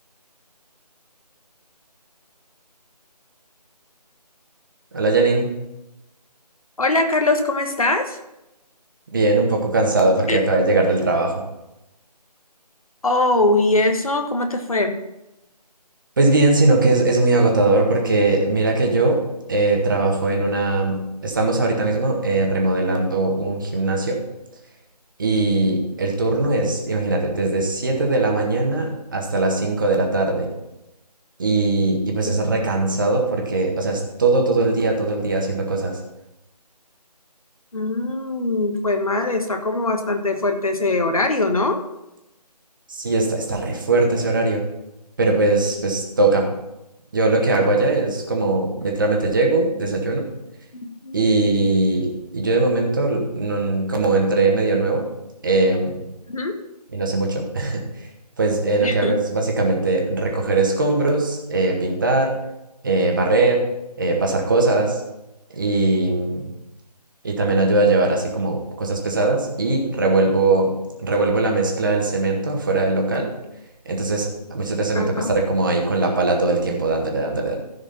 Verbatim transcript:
Hola Janine, Hola Carlos, ¿cómo estás? bien, un poco cansado porque acabé de llegar del trabajo. Oh, ¿y eso? ¿Cómo te fue? Pues bien, sino que es, es muy agotador porque mira que yo eh, trabajo en una... Estamos ahorita mismo eh, remodelando un gimnasio y el turno es, imagínate, desde siete de la mañana hasta las cinco de la tarde. Y, y pues es recansado porque, o sea, es todo, todo el día, todo el día haciendo cosas. Mmm, fue madre, está como bastante fuerte ese horario, ¿no? Sí, está, está re fuerte ese horario, pero pues, pues toca. Yo lo que hago allá es como, literalmente llego, desayuno. Y, y yo de momento, no- como entré medio nuevo eh, Ujú. y no sé mucho, pues eh, lo que hago es básicamente recoger escombros, eh, pintar, eh, barrer, eh, pasar cosas y, y también ayuda a llevar así como cosas pesadas y revuelvo, revuelvo la mezcla del cemento fuera del local. Entonces muchas veces me toca Ajá. estar como ahí con la pala todo el tiempo dándole, dándole.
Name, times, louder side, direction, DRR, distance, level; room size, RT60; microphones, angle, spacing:
voice 1, 4.9-5.5 9.1-11.3 16.2-19.2 19.5-21.0 21.2-24.2 25.2-30.5 31.4-36.0 42.9-44.6 45.2-46.5 47.1-50.2 51.1-52.1 52.3-55.0 55.4-56.0 56.9-57.8 58.4-62.3 62.8-63.6 64.0-65.0 65.5-66.5 67.2-70.7 71.0-73.3 73.8-77.5, right 2 dB, 30° right, 1 dB, 1.6 m, -20 dB
voice 2, 6.8-8.2 10.3-10.4 13.0-15.0 32.2-32.3 37.7-41.8 51.0-51.2 56.3-56.5 58.8-59.2 74.9-75.3, left 2 dB, 55° left, 6 dB, 1.5 m, -21 dB
15.0 x 4.9 x 5.7 m, 0.93 s
figure-of-eight pair, 165°, 21 cm